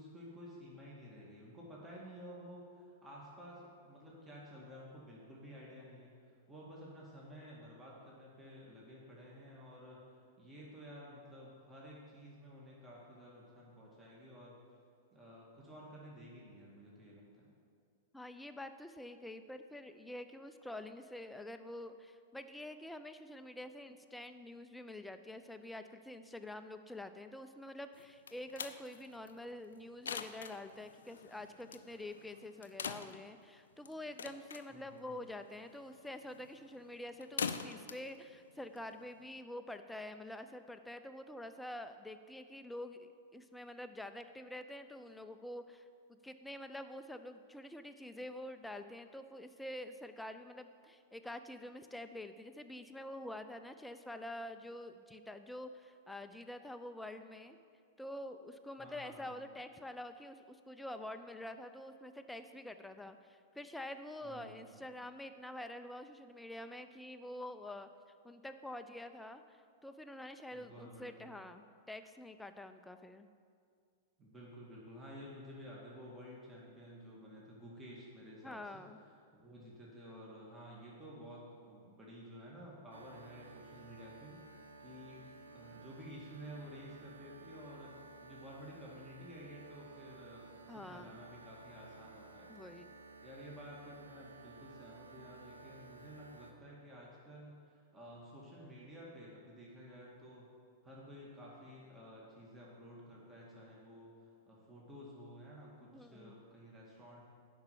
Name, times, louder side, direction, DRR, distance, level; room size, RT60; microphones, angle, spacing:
voice 1, 0.0-14.6 15.1-17.5 34.7-35.2 58.8-59.4 64.2-64.8 70.5-71.3 74.2-85.2 85.5-87.9 88.2-92.5 93.2-100.5 100.8-107.2, equal, 15° right, -5 dB, 2.0 m, -52 dB
voice 2, 18.1-57.6 58.0-67.9 68.2-73.3 78.4-79.0 90.7-91.2 92.5-92.9 105.9-106.4, left 1 dB, 5° left, 8 dB, 0.5 m, -47 dB
sound 1, 28.0-39.4, left 6 dB, 70° left, 0.5 m, -46 dB
sound 2, 82.9-96.5, right 3 dB, 75° right, 0.8 m, -55 dB
10.5 x 5.6 x 7.3 m, 2.2 s
figure-of-eight pair, 95°, 0 cm